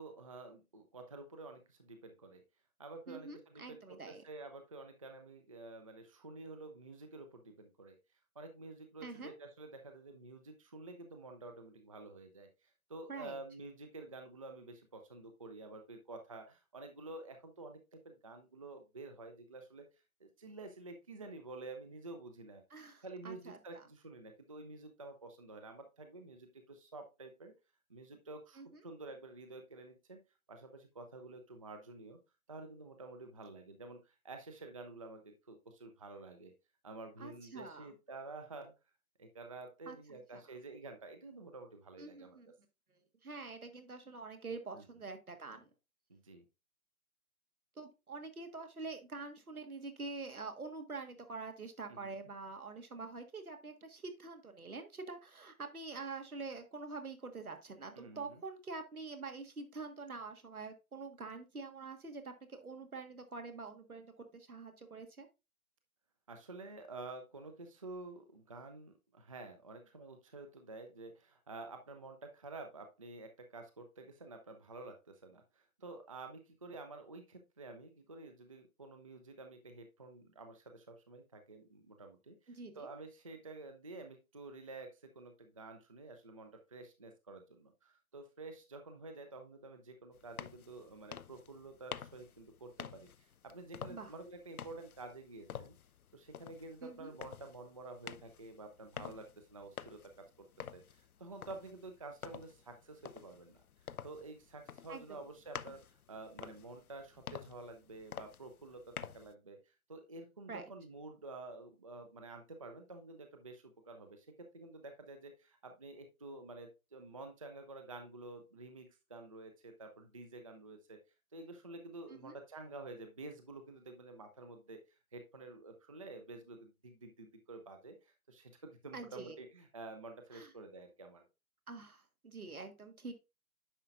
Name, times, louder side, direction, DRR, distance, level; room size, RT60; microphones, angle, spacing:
voice 1, 0.0-2.4 2.8-8.0 8.4-19.9 20.2-22.6 23.0-27.5 27.9-30.2 30.5-32.2 32.5-36.5 36.8-38.7 39.2-42.4 44.7-44.9 46.1-46.4 51.9-52.1 57.9-58.4 66.3-95.8 96.1-103.6 104.0-121.0 121.3-131.3, right 2 dB, 25° right, 6 dB, 0.5 m, -50 dB
voice 2, 3.1-4.2 9.0-9.3 13.1-13.4 22.7-23.8 28.6-28.8 37.2-37.9 39.9-40.4 42.0-42.5 42.9-45.7 47.8-65.3 82.5-82.9 93.9-94.1 96.8-97.1 104.9-105.2 110.5-110.7 122.1-122.4 128.9-129.4 130.3-130.5 131.7-133.1, right 3 dB, 80° right, 6 dB, 1.6 m, -46 dB
sound 1, 90.1-109.3, left 8 dB, 80° left, 0.5 m, -50 dB
9.8 x 5.6 x 2.5 m, 0.27 s
figure-of-eight pair, 135°, 43 cm